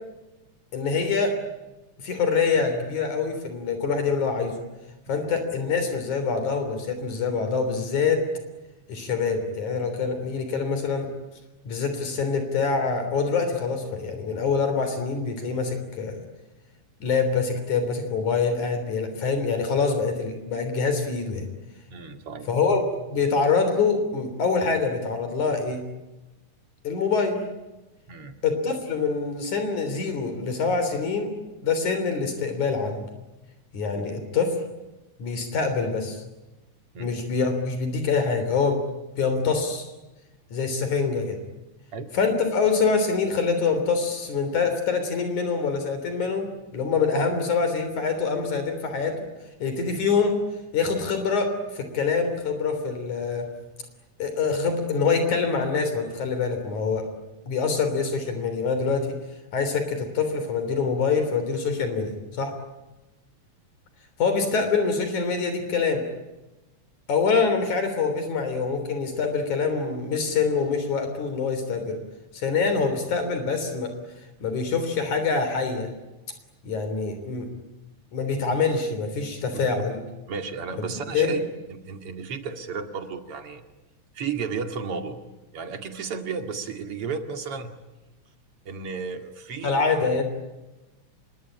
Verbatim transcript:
ان هي في حريه كبيره قوي في ان كل واحد يعمل اللي هو عايزه. فانت الناس مش زي بعضها والنفسيات مش زي بعضها، وبالذات الشباب. يعني لو كان نيجي نتكلم مثلا بالذات في السن بتاع، هو دلوقتي خلاص يعني من اول اربع سنين بتلاقيه ماسك لاب، ماسك تاب، ماسك موبايل، قاعد بيلعب، فاهم يعني خلاص بقت ال- بقى الجهاز في ايده يعني. امم صحيح. فهو بيتعرض له، اول حاجه بيتعرض لها ايه؟ الموبايل. امم الطفل من سن زيرو لسبع سنين ده سن الاستقبال عنده. يعني الطفل بيستقبل بس، مش بي... مش بيديك اي حاجه، هو بيمتص زي السفنجه كده. حلو. فانت في اول سبع سنين خليته يمتص من تل... في ثلاث سنين منهم ولا سنتين منهم اللي هم من اهم سبع سنين في حياته، اهم سنتين في حياته، يبتدي فيهم ياخد خبره في الكلام، خبره في ال... خب... ان هو يتكلم مع الناس. ما انت خلي بالك، ما هو بيأثر بايه؟ السوشيال ميديا. انا دلوقتي عايز اسكت الطفل فمديله موبايل، فمديله سوشيال ميديا، صح؟ فهو بيستقبل من السوشيال ميديا دي الكلام. اولا انا مش عارف هو بيسمع ايه، هو ممكن يستقبل كلام مش سنه ومش وقته ان هو يستقبل. ثانيا هو بيستقبل بس ما, ما بيشوفش حاجه حيه، يعني م- ما بيتعاملش، ما فيش تفاعل. ماشي. انا بس انا شايف فبالتالي ان ان إن في تاثيرات برضو، يعني في ايجابيات في الموضوع، يعني اكيد في سلبيات، بس الايجابيات مثلا ان في كالعاده يعني.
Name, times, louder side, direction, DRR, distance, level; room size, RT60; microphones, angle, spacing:
voice 1, 0.7-1.3 2.0-4.6 5.1-8.2 8.9-11.1 11.7-16.2 17.0-21.5 22.5-22.8 23.1-25.8 26.8-27.4 28.4-31.3 31.6-33.0 33.7-34.6 35.2-36.2 37.0-38.8 39.2-39.9 40.5-41.4 42.1-49.2 49.6-50.3 50.7-53.5 54.2-57.0 57.5-59.2 59.5-62.5 64.2-66.0 67.1-72.0 72.3-73.9 74.4-75.9 76.6-77.5 78.1-80.0 80.8-80.9 81.1-81.4 89.6-90.2, left 5 dB, 75° left, 8 dB, 4.8 m, -25 dB
voice 2, 21.9-22.5 28.1-28.3 33.9-34.0 36.9-37.1 41.9-42.1 79.5-79.6 80.3-81.4 81.7-83.6 84.1-85.2 85.5-87.7 88.7-89.9, right 5 dB, 50° right, 7 dB, 2.9 m, -33 dB
26.0 x 22.5 x 10.0 m, 1.0 s
omnidirectional pair, 3.4 m